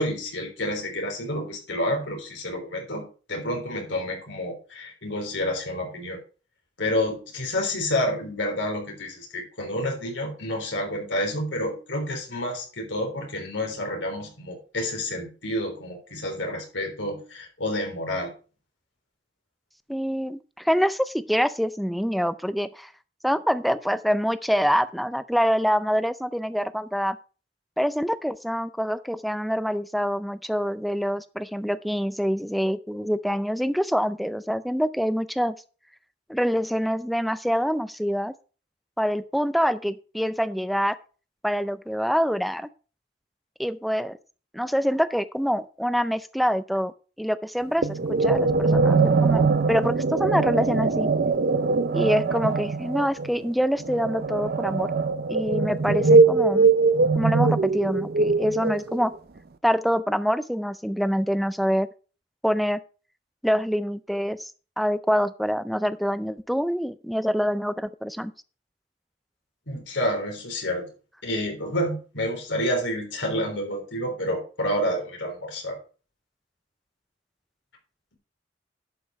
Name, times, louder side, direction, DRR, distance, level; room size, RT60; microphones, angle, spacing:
voice 1, 0.0-6.2 6.8-18.3 69.7-70.9 71.2-75.8, left 1 dB, 90° left, 2 dB, 3.6 m, -29 dB
voice 2, 19.9-22.9 23.2-27.2 27.8-35.5 36.3-38.3 39.0-41.0 41.4-42.7 43.6-44.2 44.5-46.9 47.2-51.1 51.9-54.9 55.3-56.7 57.2-59.1 59.6-61.9 62.4-62.8 63.4-64.5 64.8-68.3, equal, ahead, 13 dB, 0.4 m, -25 dB
sound 1, 47.8-59.1, right 4 dB, 55° right, 0.6 m, -22 dB
11.5 x 5.3 x 4.7 m, 0.36 s
head